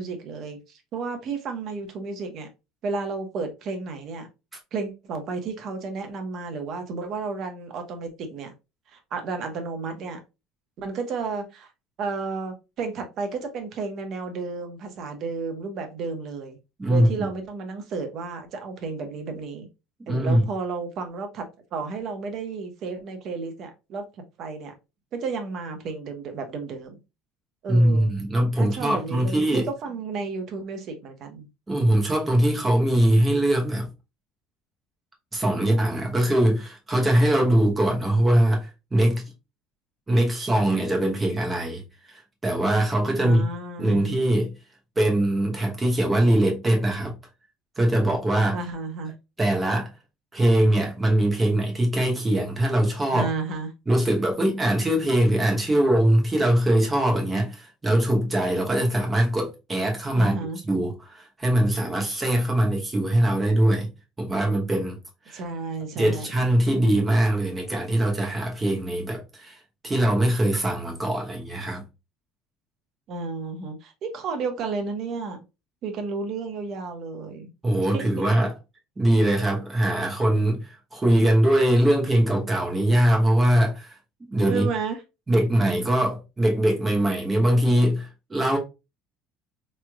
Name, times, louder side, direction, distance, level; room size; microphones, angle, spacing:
voice 1, 0.0-2.5 2.8-4.3 4.7-8.5 8.9-10.2 10.8-11.7 12.0-16.6 16.9-19.7 20.1-24.0 24.4-24.7 25.1-27.0 27.6-28.1 28.6-31.5 43.2-44.2 48.5-49.2 53.1-53.7 60.1-60.6 65.3-66.3 73.1-75.4 75.8-77.5 77.9-78.2 84.5-85.0, right 4 dB, 40° right, 0.9 m, -32 dB
voice 2, 16.8-17.3 20.1-20.4 27.7-29.7 31.7-33.9 35.3-39.3 40.1-41.8 42.1-43.4 43.8-44.5 45.0-47.1 47.8-48.6 49.4-49.9 50.3-53.3 53.9-60.3 60.7-63.9 64.2-65.0 65.3-65.4 66.0-69.6 69.8-71.8 77.6-78.5 79.0-83.9 84.2-84.7 85.3-88.6, right 1 dB, 10° right, 0.9 m, -22 dB
4.9 x 3.2 x 2.3 m
cardioid pair, 175°, 0 cm